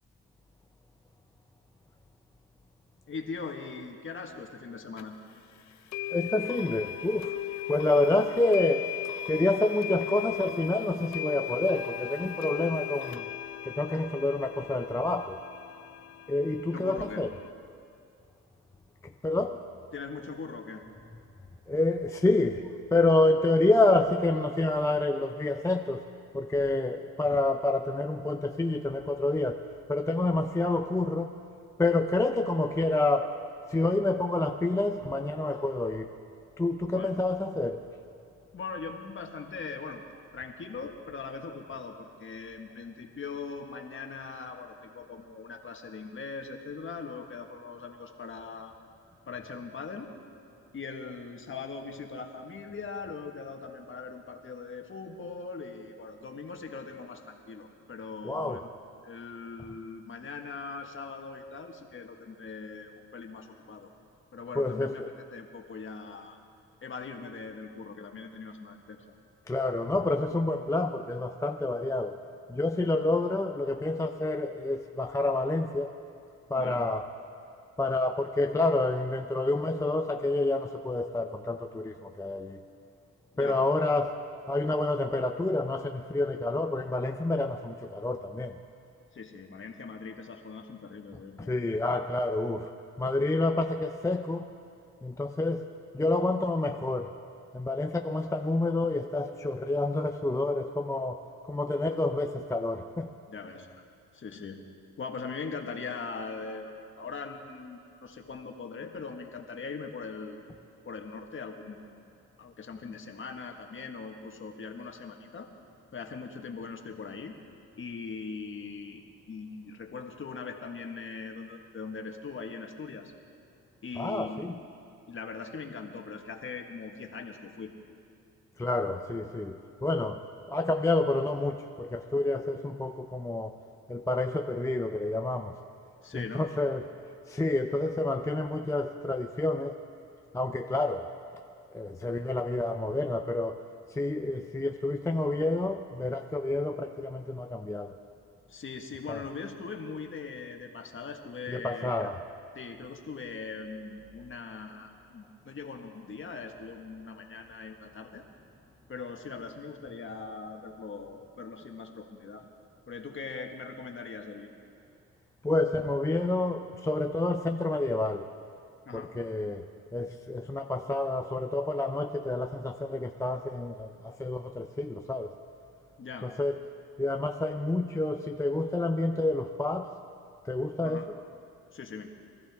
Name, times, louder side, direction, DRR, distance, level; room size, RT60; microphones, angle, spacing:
voice 1, 3.1-5.2 16.7-17.2 19.9-20.8 36.9-37.2 38.5-40.0 40.3-48.7 49.3-50.1 50.7-58.7 59.0-63.9 64.3-66.4 66.8-69.0 76.5-76.8 83.3-83.6 89.1-91.6 103.3-103.7 104.1-104.6 105.0-110.5 110.8-115.5 115.9-117.3 117.8-119.0 119.3-123.1 123.8-124.6 125.1-127.7 136.0-136.5 148.5-152.1 152.5-158.2 158.9-162.4 162.9-164.5 168.8-169.1 176.0-176.3 180.8-181.1 181.7-182.1, left 4 dB, 40° left, 4 dB, 1.6 m, -41 dB
sound 1, 5.0-5.1 5.9-17.5, left 13 dB, 70° left, 0.8 m, -38 dB
voice 2, 6.1-7.4 7.7-8.9 9.3-13.3 13.6-15.4 16.3-17.3 19.0-19.6 21.7-26.0 26.3-29.6 29.9-31.3 31.8-33.3 33.7-36.1 36.6-37.9 58.2-58.6 64.6-65.1 69.5-72.2 72.5-75.9 76.5-77.1 77.8-82.6 83.4-84.2 84.5-88.6 91.5-94.5 95.0-97.1 97.5-101.2 101.4-103.1 124.0-124.5 128.6-130.2 130.5-133.5 133.9-135.5 136.1-136.8 137.3-139.8 140.3-141.1 141.7-143.6 143.9-147.9 149.1-149.2 151.5-152.2 165.4-168.3 168.9-175.3 176.2-176.6 177.0-179.9 180.4-181.1, left 2 dB, 10° left, 4 dB, 0.6 m, -28 dB
23.5 x 14.0 x 3.6 m, 2.4 s
cardioid pair, 90°, 30 cm